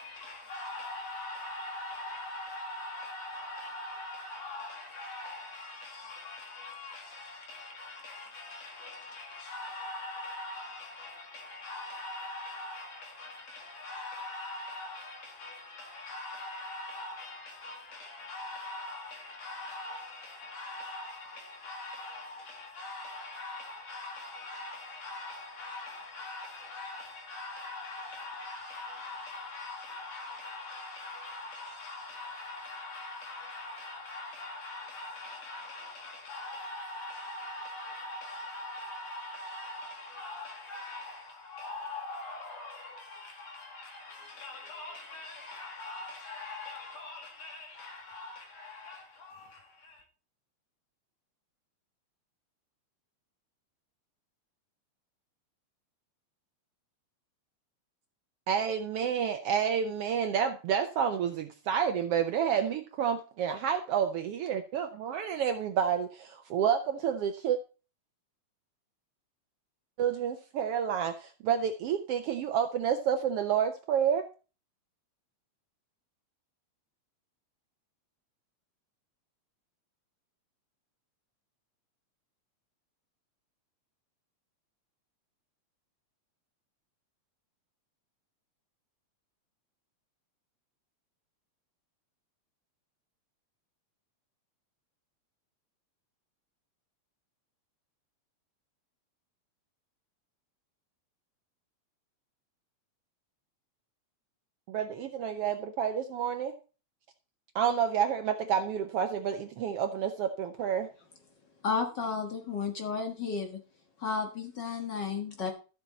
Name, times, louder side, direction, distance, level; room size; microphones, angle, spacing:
voice 1, 0.0-50.0, left 2 dB, 65° left, 3.3 m, -42 dB
voice 2, 58.5-67.6 70.0-74.3 104.7-106.5 107.5-110.9, right 8 dB, 70° right, 1.5 m, -29 dB
voice 3, 111.6-113.6 114.0-115.5, left 5 dB, 45° left, 1.8 m, -32 dB
13.0 x 7.1 x 4.1 m
omnidirectional pair, 3.3 m